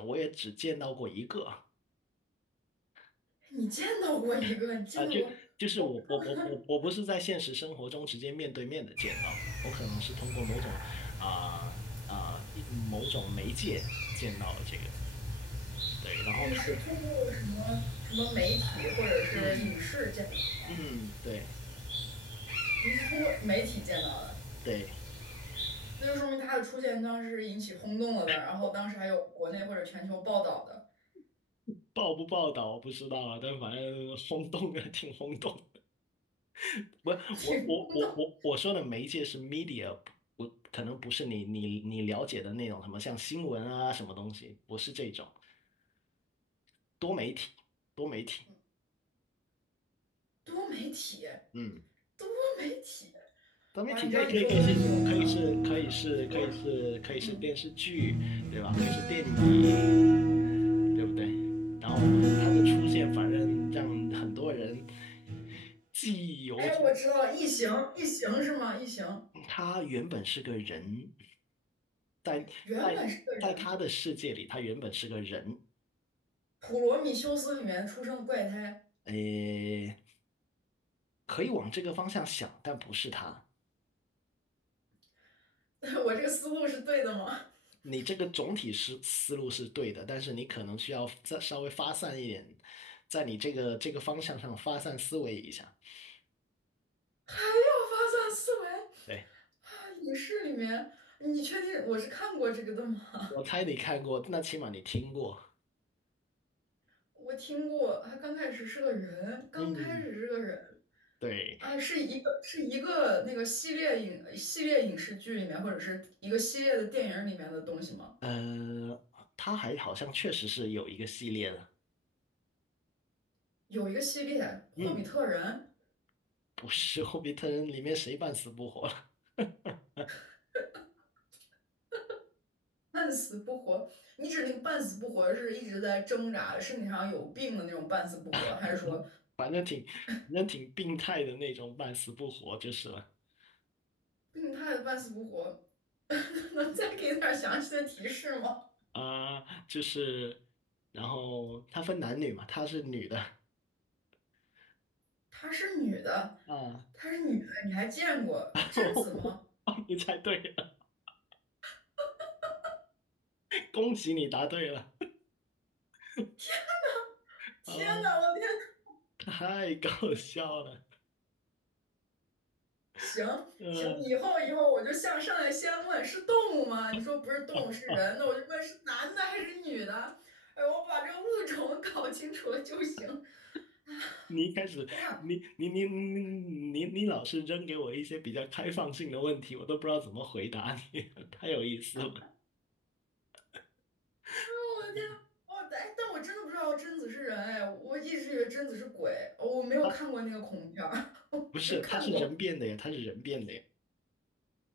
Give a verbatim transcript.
我也只见到过一个。你见到过一个？你啊，就见到过？就是我我我我我不是在现实生活中直接面对面的见到，我可能是通过某种啊啊、一某种媒介见到了这个。对，然后他，你是通过什么什么媒体或者是影嗯视见到的？嗯，对你是通过媒体见到的，对，那就说明它的出现当时是引起轰动了的，然后当时还有国内或者全球报道的。报不报道我不知道啊，但反正轰动的挺轰动的。不，我挺我轰动。我我我说的媒介是 media，不可能不是你你你了解的那种什么像新闻啊什么东西，不是这种多媒体多媒体。多媒体，嗯。多媒体，哇，多媒体可以你知道你可以可以是说的这种可以是可以是可以多，是可以是电视剧，对吧？可以是电影，对不对？然后它的出现，反正让很多人记忆犹哎，我新。知道了，异形，异形是吗？异形他原本是个人，在在原本是个人，在他的世界里，他原本是个人。《普罗米修斯》里面出生的怪胎。诶，可以往这个方向想，但不是他。我这个思路是对的吗？你这个总体是思路是对的，但是你可能需要再稍微发散一点，在你这个这个方向上发散思维一下。还要发散思维对，啊！影视里面，你确定我是看过这个的吗？我猜你看过，那起码你听过。我听过，他刚开始是个人，刚开嗯，始是个人，对，啊，是一个是一个那个系列影系列影视剧里面，或者是一个系列的电影里面的东西吗？呃，他还好像确实是有一个系列的。有一个系列《霍比嗯，特人》，不是《霍比特人》里面谁半死不活了？半死不活。你指那个半死不活是一直在挣扎，身体上有病的那种半死不活，还是说反正挺反正挺病态的那种半死不活就是了。病态的半死不活？能再给点详细的提示吗？啊、就是，然后他分男女嘛，她是女的。她是女的，啊，她是女的，你还见过贞子吗？你猜对了，恭喜你答对了。天呐，啊，我天！太搞笑了。行行，嗯，以后以后我就向上来先问是动物吗？你说不是动物是人，那我就问是男的还是女的？哎，我把这个物种搞清楚了就行。你一开始，哇，你你你你你你老是扔给我一些比较开放性的问题，我都不知道怎么回答你，太有意思了。我的天！哦，哎，但我真的不知道贞子是人哎，我一直以为贞子是鬼，我没有他看过那个恐怖片儿，我不是，他是人没看过。变的呀，他是人变的呀。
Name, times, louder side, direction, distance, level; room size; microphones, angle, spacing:
voice 1, 0.0-1.6 3.0-3.1 4.4-4.5 5.0-9.4 9.6-11.8 12.1-13.9 14.2-15.0 16.0-16.8 19.3-19.7 20.7-21.5 24.6-25.0 28.3-28.4 32.0-35.5 36.5-39.9 40.4-40.5 40.7-45.3 47.0-47.5 48.0-48.4 51.5-51.8 53.7-54.8 55.1-59.9 60.4-60.7 61.0-61.5 61.8-65.2 65.5-66.7 69.3-71.3 72.2-73.0 73.4-75.6 79.1-79.9 81.3-83.4 87.8-96.2 99.1-99.2 103.3-105.5 109.6-110.0 111.2-111.8 118.2-121.7 124.8-125.1 126.6-129.0 129.4-130.1 138.3-139.0 139.4-143.0 143.4-143.5 148.9-150.3 150.9-153.3 154.6-154.7 156.5-156.8 158.5-159.0 159.7-160.4 163.5-164.8 166.0-166.2 167.4-168.0 169.3-170.8 172.9-173.2 173.6-174.0 177.5-178.0 184.3-192.2 193.5-193.6 194.2-194.6 194.9-195.1 199.8-199.9 201.5-203.6, left 3 dB, 35° left, 0.3 m, -36 dB
voice 2, 3.5-5.3 5.8-6.5 16.4-20.8 22.8-24.3 26.0-30.8 37.3-37.7 38.0-38.1 50.5-51.4 52.2-53.2 53.9-55.3 56.3-56.5 57.2-57.4 66.6-69.2 72.6-73.6 76.6-78.7 85.8-87.4 97.3-99.1 99.6-103.3 107.1-110.7 111.6-118.1 123.7-125.6 130.1-130.2 130.5-130.7 131.9-132.0 132.9-139.0 140.1-140.2 144.3-145.5 146.1-148.6 155.3-156.3 157.0-159.3 161.6-162.8 166.4-168.6 173.0-173.4 173.7-183.6 183.9-184.3 184.9-185.2 194.5-195.2 195.5-202.2, equal, 70° right, 1.5 m, -34 dB
sound 1, 9.0-26.2, left 1 dB, 20° right, 1.3 m, -38 dB
sound 2, 54.3-57.2 58.0-64.9 65.3-65.6, right 1 dB, 45° right, 0.4 m, -28 dB
3.6 x 2.4 x 3.3 m
head